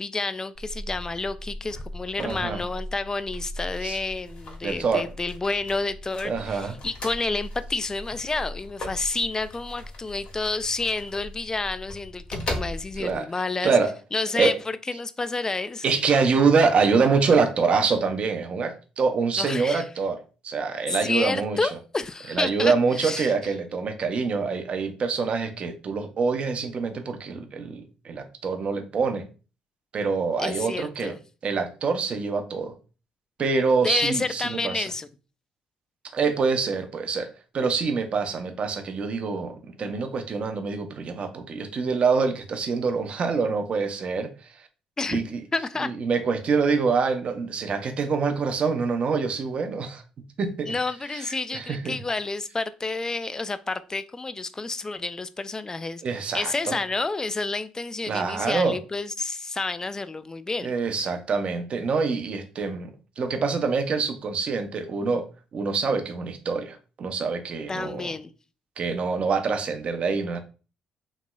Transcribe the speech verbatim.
villano que se llama Loki, que es como el hermano Ajá. antagonista de, de, de de, del bueno de Thor, Ajá. y con él empatizo demasiado y me fascina cómo actúa y todo, siendo el villano, siendo el que toma decisiones claro, malas. Claro. No sé eh, por qué nos pasará eso. Es que ayuda, ayuda mucho el actorazo también, es un actor, un señor actor. O sea, él ayuda ¿Cierto? mucho. Él ayuda mucho a que, a que le tomes cariño. Hay, hay personajes que tú los odias es simplemente porque el, el, el actor no le pone. Pero hay es otros que el actor se lleva todo. Pero Debe sí, ser sí también eso. Eh, puede ser, puede ser. Pero sí me pasa, me pasa que yo digo, termino cuestionando, me digo, pero ya va, porque yo estoy del lado del que está haciendo lo malo, no puede ser. Y, y, y me cuestiono, digo, ay, no, ¿será que tengo mal corazón? No, no, no, yo soy bueno. No, pero sí, yo creo que igual es parte de, o sea, parte de cómo ellos construyen los personajes. Exacto. Es esa, ¿no? Esa es la intención claro. inicial y pues saben hacerlo muy bien. Exactamente, ¿no? Y, y este, lo que pasa también es que el subconsciente, uno, uno sabe que es una historia, uno sabe que también. No, que no, no va a trascender de ahí, ¿no?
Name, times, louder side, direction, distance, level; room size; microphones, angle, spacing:
voice 1, 0.0-13.7 14.1-14.5 14.9-16.0 19.4-19.8 20.9-23.3 30.4-31.2 33.8-35.1 45.0-45.2 45.5-45.9 50.7-60.7 67.7-68.3, left 3 dB, 25° left, 0.3 m, -29 dB
sound 1, 0.5-13.2, left 1 dB, 65° left, 1.2 m, -38 dB
voice 2, 2.2-2.6 3.8-4.0 4.6-5.1 6.2-6.8 13.0-13.3 13.6-13.9 14.4-14.6 15.8-20.2 20.4-21.6 22.3-29.2 29.9-31.1 31.4-32.7 33.4-34.9 36.1-44.3 45.1-45.4 45.8-50.0 50.4-50.7 51.2-51.3 51.5-52.0 56.0-56.8 58.0-58.8 60.6-65.3 65.5-68.1 68.8-70.4, right 4 dB, 50° right, 0.6 m, -25 dB
3.1 x 2.8 x 2.2 m
supercardioid pair, 60°, 2 cm